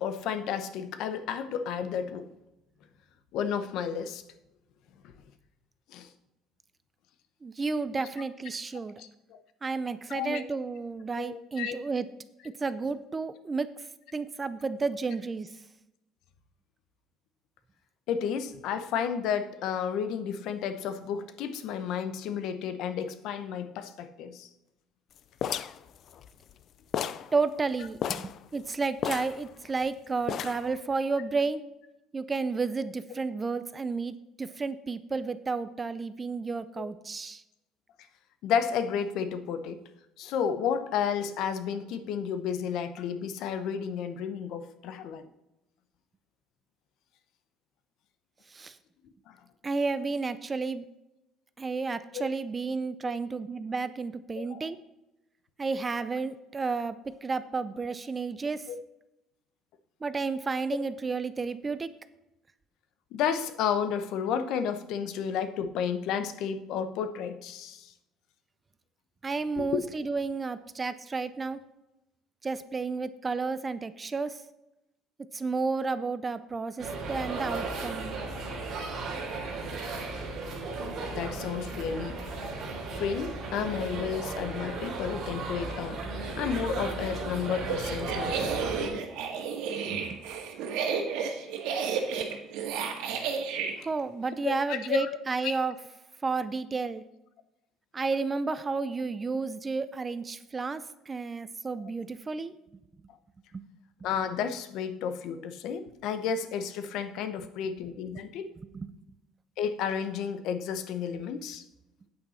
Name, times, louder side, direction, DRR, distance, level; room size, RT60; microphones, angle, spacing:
voice 1, 0.0-2.3 3.3-4.2 5.9-6.1 9.0-9.4 10.1-10.4 11.2-11.8 18.1-24.5 38.4-39.8 40.2-45.2 49.3-49.4 54.4-54.7 58.7-58.8 63.1-67.9 69.6-69.8 81.1-82.2 82.9-88.6 94.4-95.1 104.0-108.5 109.6-111.6, left 7 dB, 60° left, 10 dB, 0.9 m, -32 dB
voice 2, 7.4-9.0 9.6-12.1 12.4-13.7 14.1-15.5 27.3-31.6 32.1-37.4 48.5-48.8 49.6-50.8 51.6-54.8 55.6-58.7 60.0-61.9 69.2-71.6 72.4-74.4 75.3-78.1 93.8-95.7 96.2-97.0 97.9-102.5 103.5-103.6 108.7-108.9, right 4 dB, 20° right, 14 dB, 0.4 m, -32 dB
sound 1, 25.4-26.6 26.9-27.3 27.6-27.7 28.0-28.4 29.0-29.9 30.3-30.7, left 9 dB, 40° left, 0.4 m, -33 dB
sound 2, 76.8-88.9, right 3 dB, 40° right, 3.2 m, -35 dB
sound 3, 87.5-93.7, right 6 dB, 80° right, 1.9 m, -32 dB
9.1 x 8.6 x 4.3 m, 0.92 s
cardioid pair, 160°, 0 cm